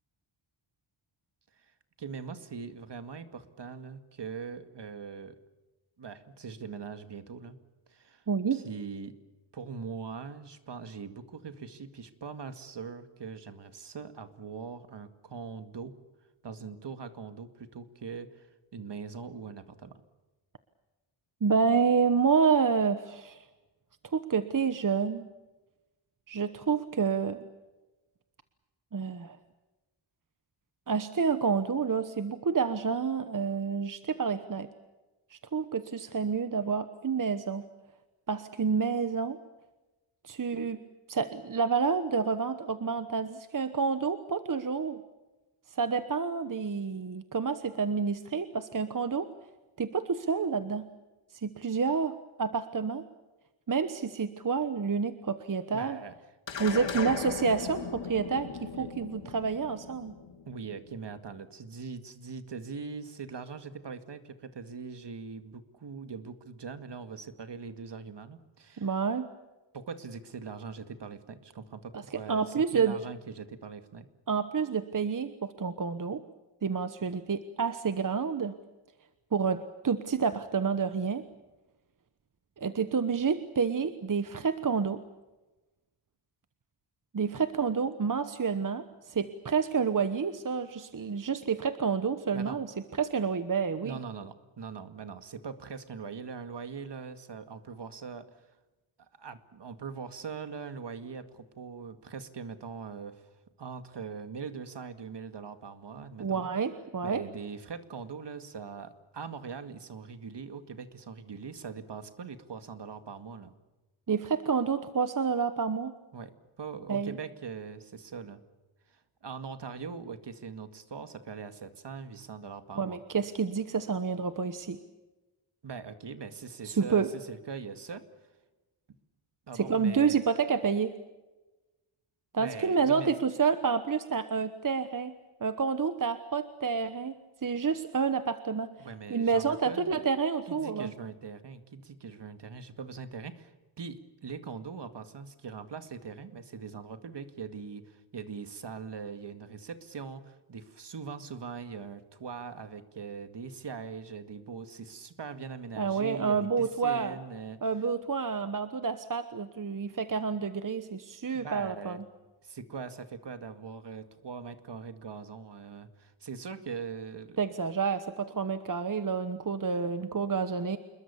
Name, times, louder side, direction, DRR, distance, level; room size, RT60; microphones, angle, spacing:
voice 1, 2.0-5.4 6.0-7.6 7.9-8.2 8.5-9.1 9.5-16.0 16.4-20.0 55.7-56.1 56.8-56.9 58.7-58.9 60.5-68.9 69.7-74.1 92.3-92.6 93.8-98.5 99.2-103.3 103.6-106.5 107.0-113.5 116.1-118.4 118.9-123.0 125.6-128.1 129.5-130.2 132.4-133.1 138.8-140.0 140.5-157.6 161.3-162.0 162.4-167.4, right 5 dB, 60° right, 9 dB, 2.1 m, -41 dB
voice 2, 8.3-8.6 21.4-23.4 24.0-25.2 26.3-27.5 28.9-29.4 30.9-34.7 35.3-37.6 38.3-39.4 40.2-40.8 41.1-45.0 45.7-49.3 49.8-50.8 51.4-53.0 53.7-56.0 56.6-60.1 68.8-69.3 71.9-72.9 74.3-76.2 76.6-78.5 79.3-81.2 82.6-85.0 87.1-92.7 93.0-94.0 106.2-107.2 114.1-115.9 116.9-117.2 122.8-124.8 126.6-127.1 129.5-130.9 132.3-135.1 135.4-137.1 137.4-138.7 139.1-140.9 155.8-157.2 157.6-162.0 167.4-170.8, right 5 dB, 40° right, 11 dB, 1.2 m, -29 dB
sound 1, 56.5-61.1, left 6 dB, 65° left, 2.8 m, -38 dB
27.5 x 22.0 x 7.0 m, 1.1 s
wide cardioid pair, 120°, 48 cm